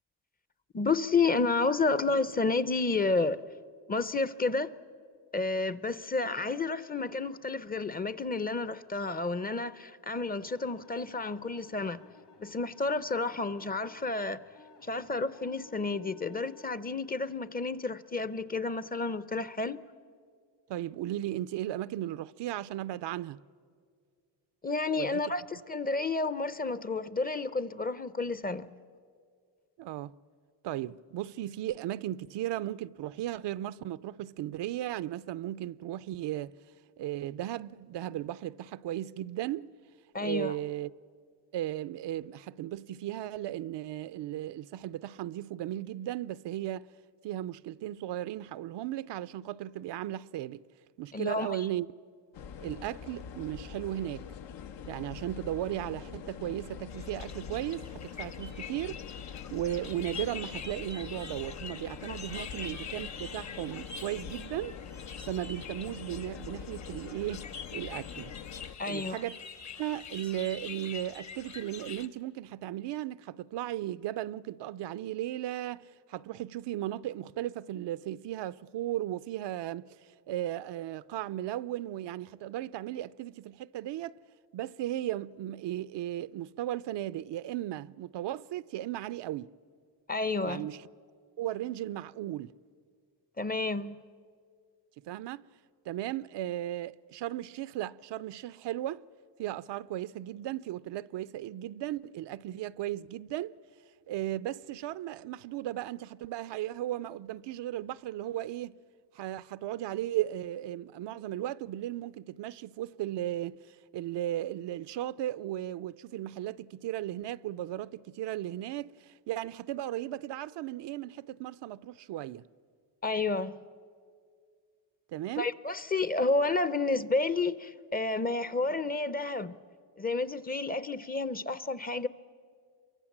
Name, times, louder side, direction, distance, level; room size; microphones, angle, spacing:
voice 1, 0.7-3.4 3.9-4.7 5.3-12.0 12.4-14.4 14.8-19.8 24.6-28.7 40.1-40.6 51.1-51.7 62.3-62.4 68.8-69.2 90.1-90.7 93.4-94.0 123.0-123.6 125.4-129.6 130.0-132.1, left 3 dB, 20° left, 0.6 m, -30 dB
sound 1, 10.4-16.8, left 5 dB, 70° left, 3.6 m, -58 dB
voice 2, 20.7-23.4 25.0-25.2 29.8-30.2 30.6-36.6 37.0-39.7 40.2-40.9 41.5-46.9 47.2-50.6 51.0-51.9 52.6-54.3 54.9-59.0 59.5-64.7 65.3-67.5 67.7-68.3 68.9-69.4 69.8-80.0 80.3-84.2 84.5-89.5 90.4-90.8 91.4-92.6 95.0-95.5 95.9-99.0 99.4-103.5 104.1-108.8 109.1-122.5 125.1-125.5, right 13 dB, 75° right, 0.6 m, -36 dB
sound 2, 52.3-68.8, left 7 dB, 85° left, 1.0 m, -44 dB
sound 3, 56.9-72.1, left 6 dB, 40° left, 1.0 m, -45 dB
27.5 x 23.5 x 7.3 m
cardioid pair, 120°, 42 cm